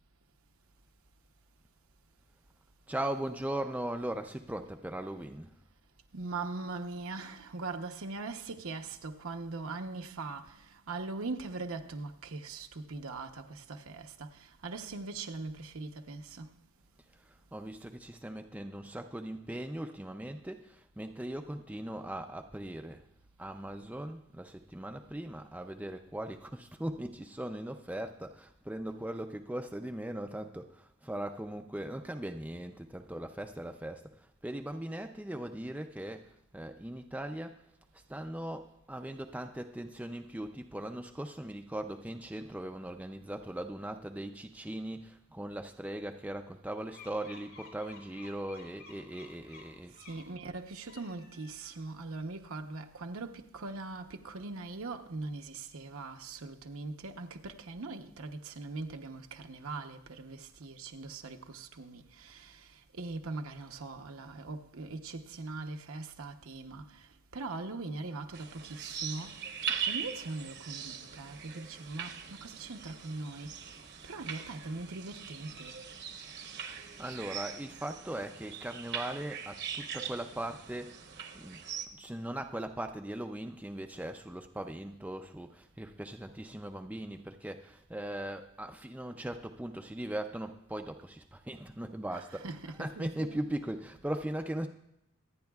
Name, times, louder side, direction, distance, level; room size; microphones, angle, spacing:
voice 1, 2.9-5.5 17.1-23.1 23.4-37.6 37.9-49.9 76.6-81.6 81.9-94.7, right 1 dB, 5° right, 0.4 m, -39 dB
voice 2, 6.1-16.5 49.9-75.8 92.1-93.4, right 3 dB, 75° right, 0.9 m, -41 dB
sound 1, 46.9-50.3 50.8-52.0, left 4 dB, 75° left, 3.2 m, -53 dB
sound 2, 68.3-81.9, right 8 dB, 50° right, 0.9 m, -41 dB
25.0 x 9.6 x 2.4 m
head